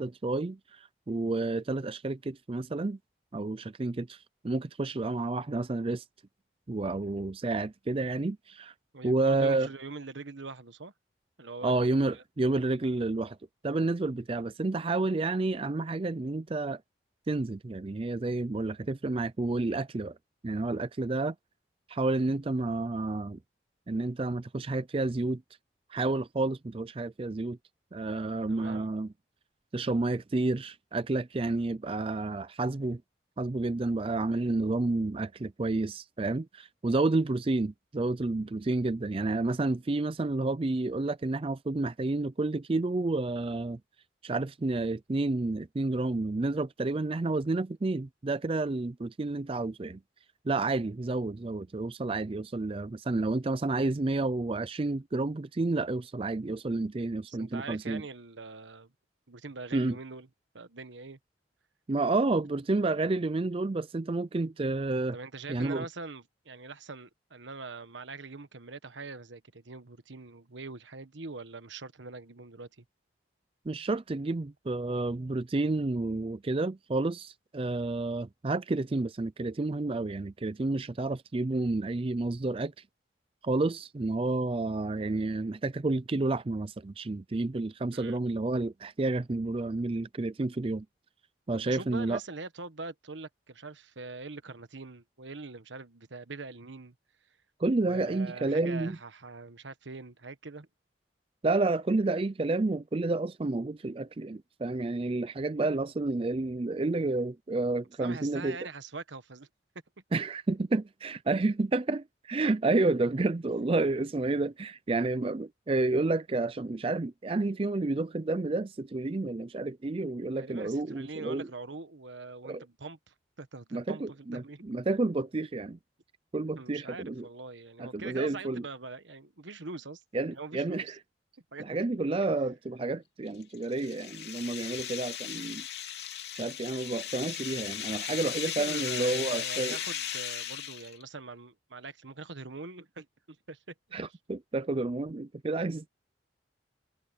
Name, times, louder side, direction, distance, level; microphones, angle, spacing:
voice 1, 0.0-3.0 3.3-6.0 6.7-8.7 9.0-9.7 11.6-13.4 13.6-16.8 17.3-20.2 20.4-21.4 21.9-23.4 23.9-25.4 25.9-27.6 27.9-29.1 29.7-33.0 33.4-43.8 44.2-50.0 50.5-58.0 59.7-60.0 61.9-65.2 65.5-65.9 73.7-82.7 83.4-90.9 91.5-92.2 97.6-99.0 101.4-108.6 110.1-121.5 122.4-122.6 123.7-125.8 126.3-127.3 127.8-128.6 130.1-130.9 131.6-135.7 136.3-139.8 143.9-145.9, right 2 dB, 30° right, 0.4 m, -30 dB
voice 2, 8.9-10.9 11.4-11.7 12.1-12.2 28.5-28.9 57.3-58.9 59.3-60.3 60.5-61.2 65.1-72.8 87.9-88.2 91.5-96.9 97.8-100.7 108.0-109.5 120.4-124.6 126.6-130.0 130.3-130.9 131.5-131.7 138.4-143.6, right 3 dB, 90° right, 1.3 m, -43 dB
sound 1, 133.3-141.0, left 10 dB, 60° left, 3.3 m, -37 dB
head